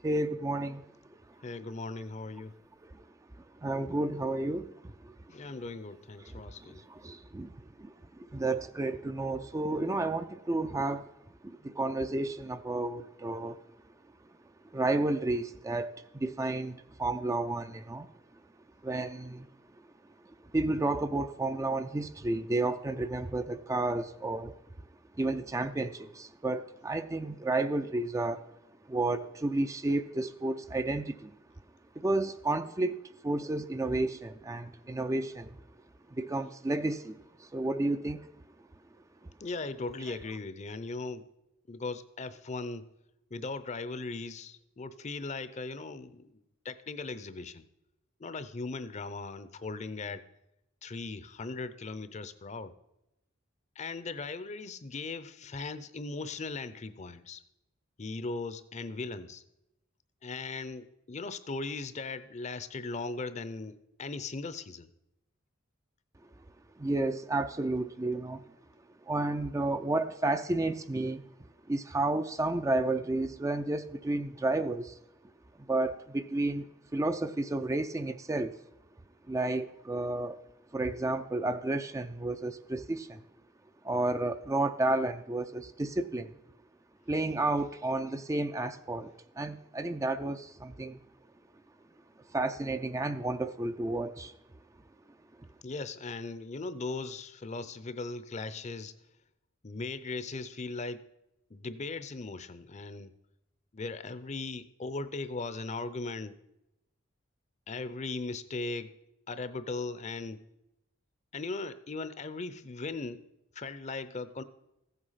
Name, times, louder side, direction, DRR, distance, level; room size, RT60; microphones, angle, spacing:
voice 1, 0.0-0.8 3.6-5.1 6.9-11.1 11.4-13.6 14.7-18.1 18.8-19.5 20.5-24.6 25.2-28.4 28.9-31.3 32.0-33.0 33.2-35.6 36.1-38.3 66.8-68.4 69.1-71.2 71.7-75.0 75.7-76.7 76.9-78.5 79.3-80.4 80.7-83.2 83.8-86.3 87.1-91.0 92.3-94.3, right 2 dB, 15° right, 9 dB, 0.4 m, -31 dB
voice 2, 1.4-2.5 5.3-6.8 39.4-41.3 41.7-42.9 43.3-47.7 48.2-50.3 50.8-52.7 53.8-57.4 58.0-59.4 60.2-64.9 95.6-99.0 99.6-101.1 101.5-103.1 103.7-106.4 107.7-108.9 109.3-110.4 111.3-113.2 113.5-114.4, left 3 dB, 35° left, 14 dB, 0.6 m, -38 dB
15.0 x 8.1 x 5.7 m, 0.89 s
head